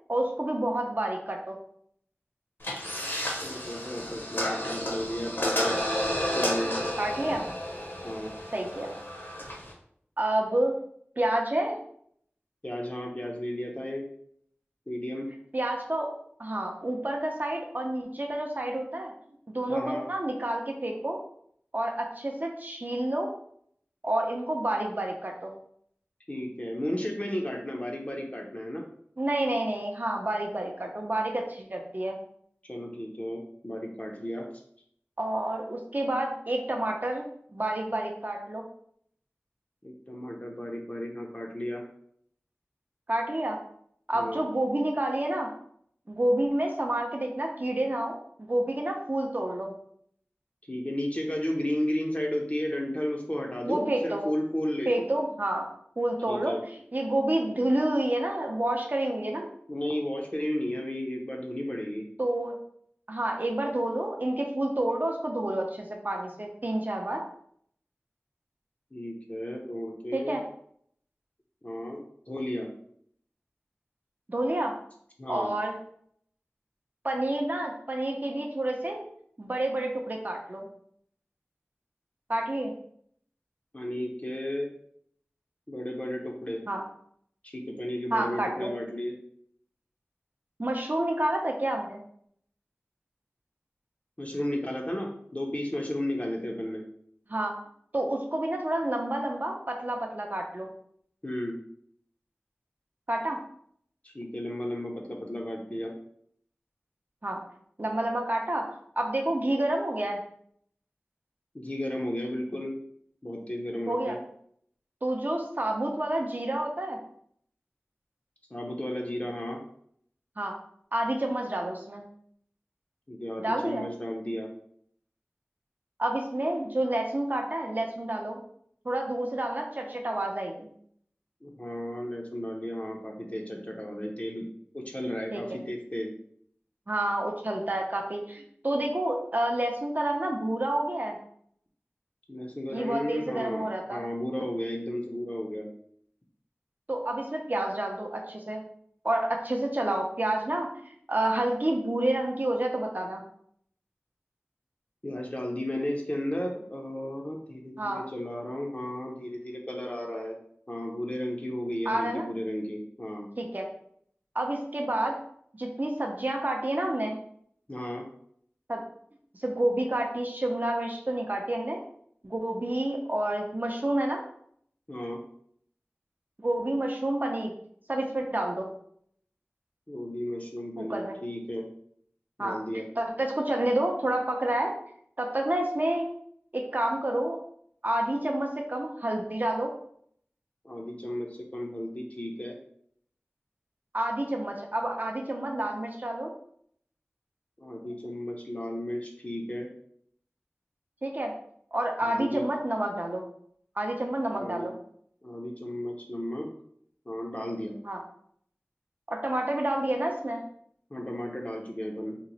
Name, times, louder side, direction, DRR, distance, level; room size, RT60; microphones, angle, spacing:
voice 1, 0.1-1.6 7.0-7.4 8.5-8.9 10.2-10.7 11.2-11.8 15.5-16.1 16.4-19.1 19.5-21.2 21.7-23.3 24.0-25.5 29.2-32.2 35.2-38.6 43.1-43.6 44.1-45.5 46.1-49.7 53.6-54.3 54.9-55.7 56.0-59.5 62.2-62.5 63.1-67.2 70.1-70.4 74.3-74.7 75.3-75.8 77.0-79.1 79.4-80.7 82.3-82.7 86.7-86.8 88.1-88.7 90.6-92.0 97.3-97.5 97.9-100.7 103.1-103.4 107.2-107.4 107.8-108.7 109.0-110.2 113.9-114.2 115.0-117.0 120.4-120.5 120.9-122.0 123.4-123.8 126.0-128.4 128.8-130.7 135.3-135.4 136.9-141.2 142.7-144.0 146.9-148.6 149.0-150.7 151.1-153.2 157.8-158.0 161.9-162.3 163.4-163.7 164.3-165.1 165.5-167.2 168.7-168.8 169.3-171.8 172.2-174.2 176.4-177.5 177.9-178.7 180.8-181.2 182.4-184.7 185.2-186.1 186.5-187.4 187.8-189.7 193.9-196.3 201.0-201.3 201.7-203.2 203.8-204.7 207.8-208.0 209.1-210.4, right 1 dB, 45° right, 1 dB, 0.5 m, -29 dB
sound 1, 2.6-9.7, left 1 dB, 55° left, 0.8 m, -31 dB
voice 2, 3.4-5.8 6.3-6.8 8.0-8.3 12.6-14.1 14.9-15.3 19.7-20.0 26.3-28.8 32.7-34.5 39.8-41.8 44.1-44.5 50.7-55.1 56.3-56.6 59.7-62.1 68.9-70.4 71.6-72.7 75.2-75.5 83.7-84.7 85.7-86.6 87.4-89.1 94.2-96.8 101.2-101.6 104.0-105.9 111.5-112.7 113.2-114.2 118.5-119.6 123.1-124.5 131.4-134.4 134.7-136.1 142.3-145.7 155.0-160.4 160.7-163.3 167.7-168.1 174.9-175.2 179.9-181.7 182.4-182.9 190.6-192.5 197.6-199.7 202.0-202.4 204.3-204.7 205.2-206.5 207.1-207.8 210.9-212.2, left 1 dB, 35° left, 0 dB, 0.5 m, -34 dB
2.9 x 2.0 x 3.9 m, 0.66 s
wide cardioid pair, 40°, 4 cm